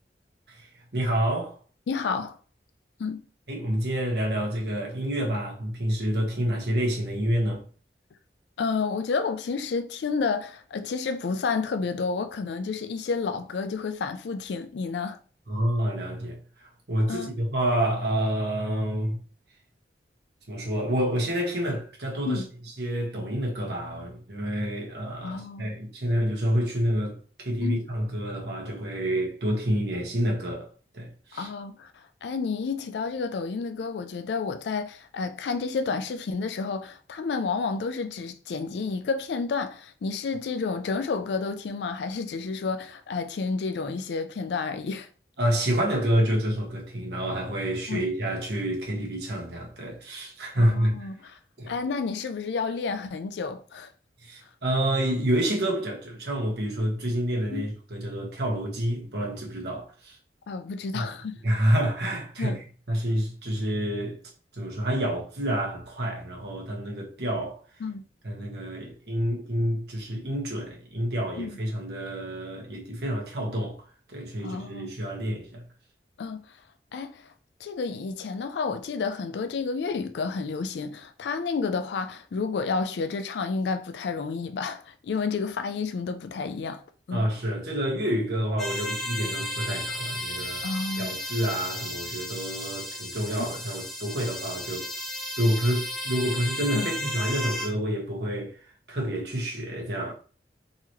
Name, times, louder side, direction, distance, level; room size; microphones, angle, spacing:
voice 1, 0.5-1.6 3.5-7.6 15.5-19.2 20.5-30.7 30.9-31.5 45.4-51.1 51.6-51.7 54.2-60.2 60.9-61.1 61.4-64.2 64.5-67.6 68.2-73.8 74.1-75.6 87.1-90.7 91.0-94.9 95.4-98.5 98.9-100.1, equal, 70° right, 1.3 m, -28 dB
voice 2, 1.9-2.4 3.0-3.2 8.6-15.2 17.1-17.3 22.3-22.5 25.2-25.7 27.6-27.8 31.3-45.1 47.9-48.1 50.6-51.4 51.7-53.9 57.5-57.7 60.5-61.3 62.4-62.6 67.8-68.0 71.4-71.5 74.4-74.9 76.2-76.5 76.9-77.3 77.6-86.8 87.1-87.3 90.6-91.2 96.7-96.9, left 4 dB, 80° left, 0.4 m, -30 dB
sound 1, 88.6-97.7, left 1 dB, ahead, 0.5 m, -34 dB
3.9 x 2.8 x 3.1 m
head